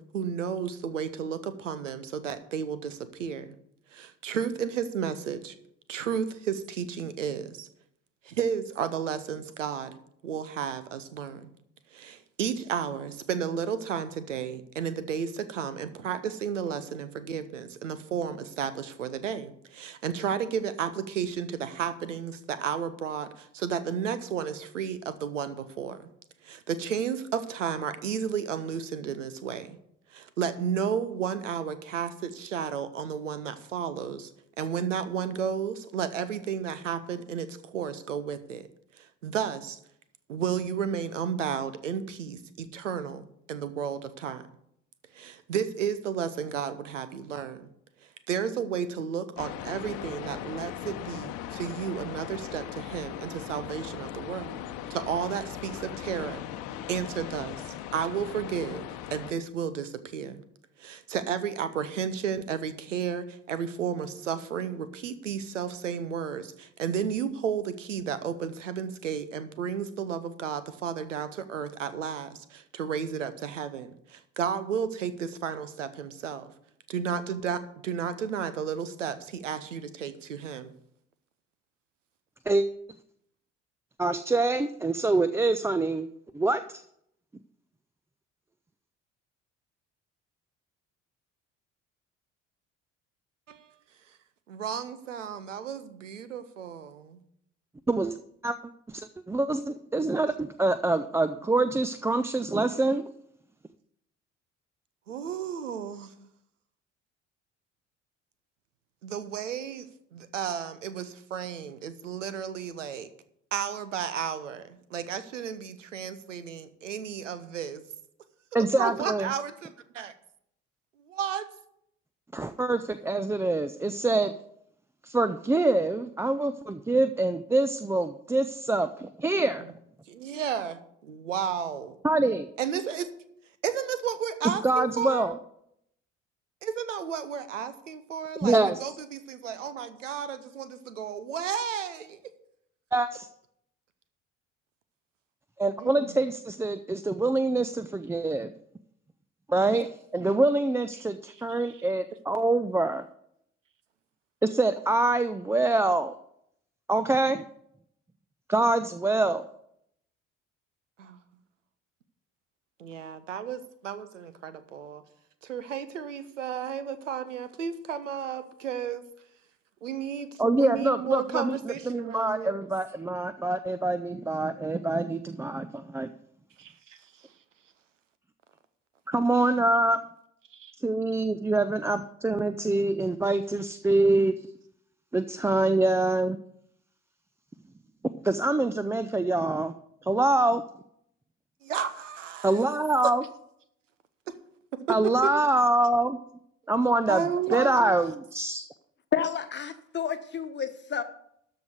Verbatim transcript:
who knows the way to look upon them so that they will disappear. Truth in his message, truth his teaching is. His are the lessons God will have us learn. Each hour, spend a little time today and in the days to come in practicing the lesson in forgiveness in the form established for the day. And try to give it application to the happenings the hour brought so that the next one is free of the one before. The chains of time are easily unloosened in this way. Let no one hour cast its shadow on the one that follows, and when that one goes, let everything that happened in its course go with it. Thus, will you remain unbound in peace, eternal in the world of time. This is the lesson God would have you learn. There is a way to look on everything that lets it be to you another step to him and to salvation of the world. To all that speaks of terror, answer thus, I will forgive, and this will disappear. To every apprehension, every care, every form of suffering, repeat these self-same words, and then you hold the key that opens heaven's gate and brings the love of God the Father down to earth at last to raise it up to heaven. God will take this final step himself. Do not, de- do not deny the little steps he asks you to take to him. Hey, Ashe, and so it is, honey. What? Wrong sound. That was beautiful. It was, wasn't, isn't that a, a, a gorgeous, scrumptious lesson? Ooh. The way um, it was framed is literally like hour by hour. Like I shouldn't be translating any of this Exactly. from one hour to the next. What? Perfect as it is. It said, forgive, I will forgive, and this will disappear. Yeah. Wow. Honey. And this is, isn't this what we're asking God's for? will. Isn't that what we're asking for? Like yes. We go through these things like, oh my God, I just want this to go away. Yes. And all it takes is the, is the willingness to forgive, right? And the willingness to turn it over. It said, I will. Okay? God's will. Yeah, that was that was incredible. Hey, Teresa. Hey, LaTanya. Please come up because we need, oh, yeah, we need look, more look, conversation. Let me, let me mod everybody. Mod, mod, everybody need mod. Everybody need to mod. mod. Come on up. See if you have an opportunity. Invite to speak. LaTanya. Because I'm in Jamaica, y'all. Hello? Yeah. Hello? Hello? I'm on the bid out. Bella, I thought you was so.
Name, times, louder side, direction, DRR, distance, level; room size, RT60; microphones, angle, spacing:
voice 1, 0.0-3.5 3.9-5.5 5.9-7.7 8.2-10.0 10.2-11.5 11.9-26.1 26.4-29.8 30.1-34.3 34.6-38.7 39.0-39.8 40.3-44.4 45.1-47.7 48.3-54.6 54.9-56.4 56.9-60.4 60.8-76.5 76.9-80.7 93.5-93.7 94.5-97.2 105.1-106.1 109.0-109.9 110.1-113.1 113.5-117.8 118.8-120.1 121.1-121.5 130.1-132.0 132.6-133.1 133.6-135.4 136.6-142.2 145.8-146.1 151.5-151.7 161.0-161.2 162.8-165.0 165.4-169.0 169.8-172.6 176.6-177.0 180.5-180.7 191.6-192.7 193.0-193.1 194.9-195.3 197.1-198.0, right 8 dB, 80° right, 13 dB, 0.8 m, -33 dB
sound 1, 49.4-59.3, left 11 dB, 55° left, 0.9 m, -39 dB
voice 2, 84.0-86.1 86.3-86.8 97.9-98.2 98.4-98.6 98.9-103.0 118.5-119.3 122.3-124.3 125.0-129.7 132.0-132.5 134.6-135.4 138.4-138.8 142.9-143.3 145.6-148.5 149.5-153.0 154.4-156.1 156.9-157.4 158.5-159.5 170.4-176.1 179.1-180.0 180.8-184.3 185.1-186.4 188.2-189.7 190.0-190.6 192.4-193.2 194.9-196.2 196.7-198.6, right 2 dB, 5° right, 12 dB, 0.4 m, -25 dB
voice 3, 199.1-201.0, left 8 dB, 30° left, 9 dB, 1.2 m, -30 dB
13.0 x 5.1 x 7.9 m, 0.71 s
figure-of-eight pair, 55°, 37 cm